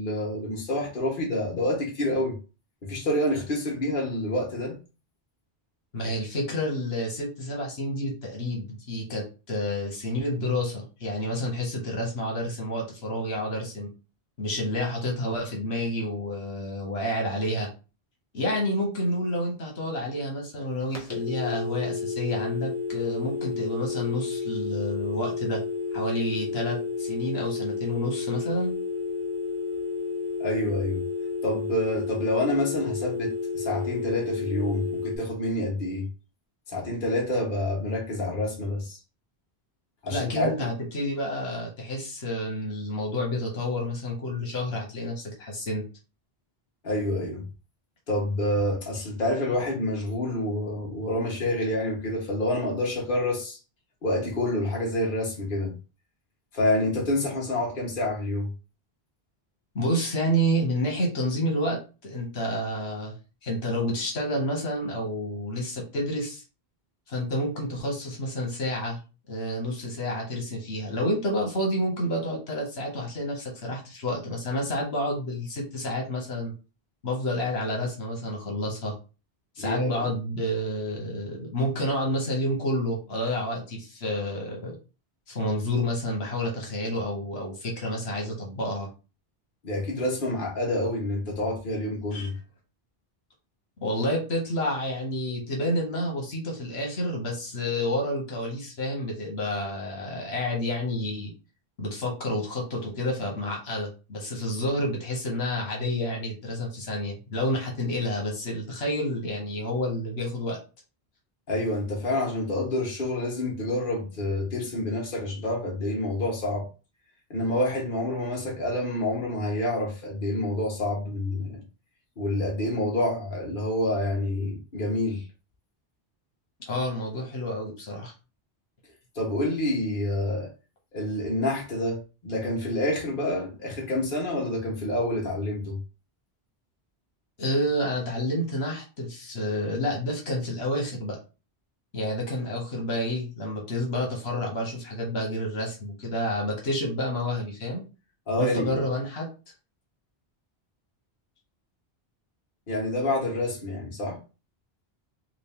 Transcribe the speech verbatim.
ل لمستوى احترافي ده ده وقت كتير أوي، ما فيش طريقة نختصر بيها الوقت ده؟ ما هي الفكرة الست سبع سنين دي بالتقريب دي كانت آه، سنين الدراسة. يعني مثلا حصة الرسم أقعد أرسم، وقت فراغي أقعد أرسم، مش اللي هي حاططها بقى في دماغي و... وقاعد عليها. يعني ممكن نقول لو أنت هتقعد عليها مثلا وناوي تخليها هواية أساسية عندك، آه، ممكن تبقى مثلا نص الوقت ده، حوالي تلات سنين أو سنتين ونص مثلا. أيوه، أيوه. طب طب لو أنا مثلا هاثبِّت ساعتين تلاتة في اليوم، ممكن تاخد منّي قد إيه؟ ساعتين تلاتة ابقى مركّز على الرسم بس، لا عشان أنت كده أنت عارف. هتبتدي بقى تحس إن الموضوع بيتطور، مثلا كل شهر هتلاقي نفسك اتحسنت. أيوه، أيوه. طب أصل أنت عارف الواحد مشغول و ووراه مشاغل يعني وكده، فاللي هو أنا ما اقدرش أكرّس وقتي كلّه لحاجة زي الرسم كده، فيعني أنت تنصح مثلًا أقعد كام ساعة في اليوم؟ بص، يعني من ناحية تنظيم الوقت، انت انت لو بتشتغل مثلا او لسه بتدرس، فانت ممكن تخصص مثلا ساعة، آه، نص ساعة ترسم فيها. لو انت بقى فاضي ممكن بقى تقعد ثلاث ساعات، وهتلاقي نفسك سرحت في الوقت. مثلا انا ساعات بقعد بالست ساعات مثلا، بفضل قاعد على رسمة مثلا اخلصها. ساعات ياه! بقعد ب... ممكن اقعد مثلا اليوم كله اضيع وقتي في في منظور مثلا بحاول اتخيله، او او فكرة مثلا عايز اطبقها. دي أكيد رسمة معقّدة أوي إن أنت تقعد فيها اليوم كلّه. والله بتطلع يعني تبان انها بسيطة في الاخر، بس ورا الكواليس فاهم بتبقى قاعد يعني بتفكر وتخطط وكده، فمعقدة. بس في الظاهر بتحس انها عادية، يعني تترسم في ثانية لو هتنقلها، بس التخيل يعني هو اللي بياخد وقت. أيوه، أنت فعلًا عشان تقدّر الشغل لازم تجرّب ت ترسم بنَفْسك عشان تعرف قد إيه الموضوع صعب، إنّما واحد ما عمره ما مسك قلم عمره ما هيعرف قد إيه الموضوع صعب من وال قد إيه الموضوع اللي هو يعني جميل. اه، الموضوع حلو قوي بصراحة. طب قُل لي آه، ال النحت ده، ده كان في الآخر بقى آخر كام سنة والّا ده كان في الأول اتعلمته؟ اه، انا اتعلمت نحت في، لا ده كان في الاواخر بقى. يعني ده كان اواخر بقى ايه، لما ابتديت بقى اتفرع بقى اشوف حاجات بقى غير الرسم وكده، بكتشف بقى مواهبي فاهم. آه، قلت يعني اجرب انحت. يعني ده بعد الرسم يعني صح؟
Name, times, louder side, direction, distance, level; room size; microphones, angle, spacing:
voice 1, 0.0-2.4 2.8-4.8 30.4-31.0 31.4-36.1 36.7-39.0 40.0-40.5 46.8-47.4 48.1-53.6 54.0-55.7 56.5-58.5 79.6-80.1 89.6-92.3 111.5-116.7 117.3-121.6 122.2-125.2 129.1-130.5 130.9-135.8 148.3-148.8 152.7-154.2, left 1 dB, 55° left, 1.3 m, -28 dB
voice 2, 5.9-13.9 14.4-17.7 18.3-25.6 25.9-28.7 40.1-45.9 59.7-63.1 63.4-66.4 67.1-69.0 69.3-76.5 77.0-78.9 79.5-84.8 85.3-88.9 92.1-92.3 93.8-101.3 101.8-110.6 126.6-128.1 137.4-141.2 141.9-147.8 148.3-149.3, left 1 dB, 85° left, 1.3 m, -29 dB
sound 1, 20.9-35.2, left 4 dB, 15° left, 1.0 m, -31 dB
3.8 x 2.5 x 3.5 m
omnidirectional pair, 1.0 m